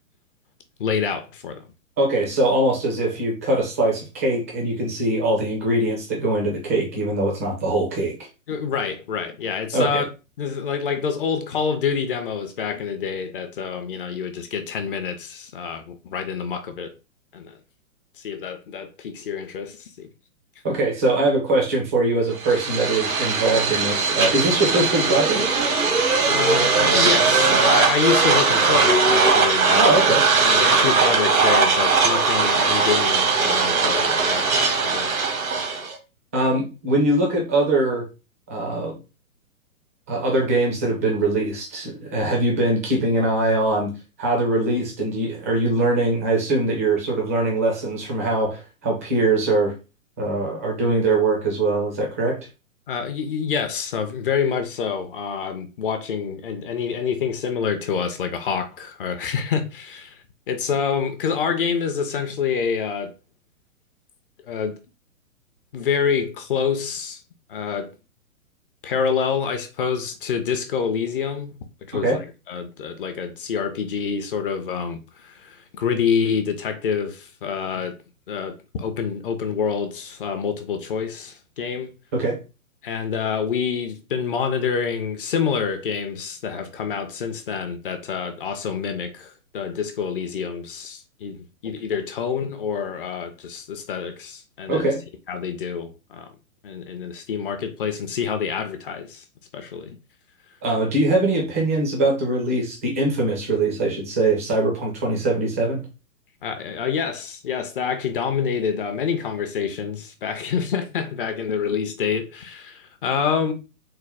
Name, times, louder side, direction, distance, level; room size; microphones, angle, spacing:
voice 1, 0.8-1.6 8.5-10.1 10.4-16.9 17.3-17.6 18.2-20.1 26.3-30.0 30.4-35.2 52.9-63.1 64.5-64.8 65.7-67.2 67.5-67.9 68.8-71.6 71.9-78.0 78.3-81.9 82.8-91.4 91.6-94.9 95.3-96.3 96.6-99.2 99.5-100.0 106.4-113.5, left 6 dB, 40° left, 0.5 m, -27 dB
voice 2, 2.0-8.1 9.7-10.0 20.6-25.4 29.8-30.2 36.3-38.1 38.5-39.0 40.1-43.9 44.2-49.7 50.2-52.4 71.9-72.2 82.1-82.4 94.7-95.0 100.6-105.8, right 2 dB, 10° right, 0.3 m, -22 dB
sound 1, 22.4-36.0, right 4 dB, 85° right, 1.0 m, -19 dB
3.6 x 2.0 x 3.2 m
hypercardioid pair, 130°, 42 cm